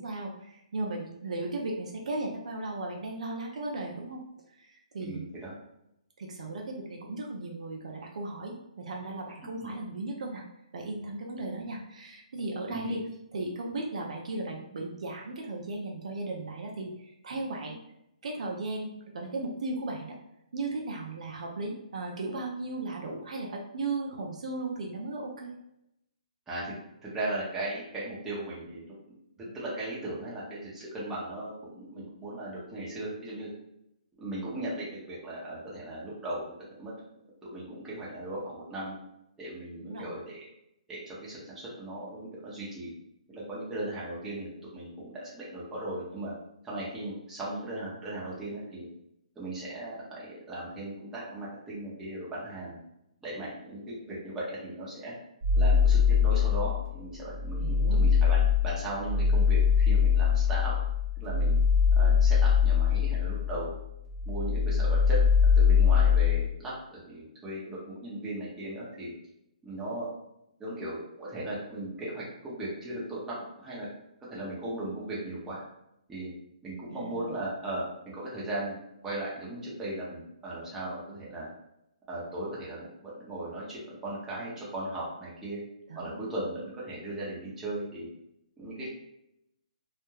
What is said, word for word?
sao, nhưng mà bạn liệu cái việc này sẽ kéo dài tới bao lâu và bạn đang lo lắng cái vấn đề này, đúng hông? Thì Ừm, thì đó. thiệt sự đó cái việc này cũng rất là nhiều người, gọi là, đặt câu hỏi, và thành ra là bạn không phải là người duy nhất đâu nè, bạn yên tâm cái vấn đề đó nha. Thế thì ở đây Ừm, đi, thì không biết là bạn kêu là bạn bị giảm cái thời gian dành cho gia đình lại đó, thì theo bạn cái thời gian, gọi là, cái mục tiêu của bạn đó, như thế nào là hợp lý? Ờ, kiểu, bao nhiêu là đủ hay là phải như hồi xưa luôn thì nó mới ô kê? à, thực thực ra là cái cái mục tiêu của mình thì lúc tức tức là cái lý tưởng ấy là cái sự sự cân bằng nó cũng mình cũng muốn là được như ngày xưa. Ví dụ như mình cũng nhận định được việc là, ờ, có thể là lúc đầu có thể mất tụi mình cũng kế hoạch là đâu đó khoảng một năm để mình, Đúng giống rồi, kiểu, để để cho cái sự sản xuất của nó, giống kiểu, nó duy trì. Tức là có những cái đơn hàng đầu tiên thì tụi mình cũng đã xác định rồi, có rồi, nhưng mà sau này khi mà xong những cái đơn hàng đơn hàng đầu tiên ấy, thì tụi mình sẽ phải làm thêm công tác marketing này kia, rồi bán hàng, đẩy mạnh những cái việc như vậy á, thì nó sẽ là một cái sự tiếp nối sau đó. Thì mình sẽ phải mình tụi hiểu, mình sẽ phải bàn bàn sau. Nhưng mà cái công việc khi mà mình làm startup ấy, tức là mình, ờ, set up nhà máy hay là lúc đầu mua những cái cơ sở vật chất, ờ, từ bên ngoài về lắp, rồi thì thuê cái đội ngũ nhân viên này kia nữa, thì nó, giống kiểu, có thể là mình kế hoạch công việc chưa được tốt lắm, hay là có thể là mình ôm đồm công việc nhiều quá. Thì mình cũng mong muốn à, là, ờ, mình có cái thời gian quay lại giống như trước đây là mình, ờ, làm sao là có thể là, ờ, tối có thể là vẫn ngồi nói chuyện với con cái, cho con học này kia, hoặc là đúng. cuối tuần vẫn có thể đưa gia đình đi chơi. Thì những cái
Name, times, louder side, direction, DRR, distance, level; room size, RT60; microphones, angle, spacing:
voice 1, 0.0-4.2 4.6-5.3 6.2-10.4 10.7-13.0 13.3-17.8 18.2-20.1 20.5-25.6 39.9-40.1 57.6-58.0 76.9-77.3 85.9-86.3, right 2 dB, 65° right, 0 dB, 0.5 m, -36 dB
voice 2, 5.0-5.5 9.6-9.7 12.7-12.9 26.5-26.7 27.0-28.9 29.4-33.5 34.2-36.9 37.4-39.0 39.4-40.4 40.9-42.9 43.3-46.3 46.6-48.9 49.4-52.8 53.2-55.1 55.5-60.7 61.2-61.6 62.0-63.7 64.3-65.2 65.4-69.1 69.6-70.1 70.6-73.9 74.3-75.6 76.1-76.3 76.6-78.8 79.0-81.5 82.1-85.6 86.0-88.1 88.6-88.9, right 1 dB, 10° right, -7 dB, 0.8 m, -37 dB
sound 1, 55.4-56.9 57.3-63.8 64.1-66.4, left 6 dB, 35° right, 0.9 m, -23 dB
2.3 x 2.1 x 3.1 m, 0.82 s
hypercardioid pair, 150°, 4 cm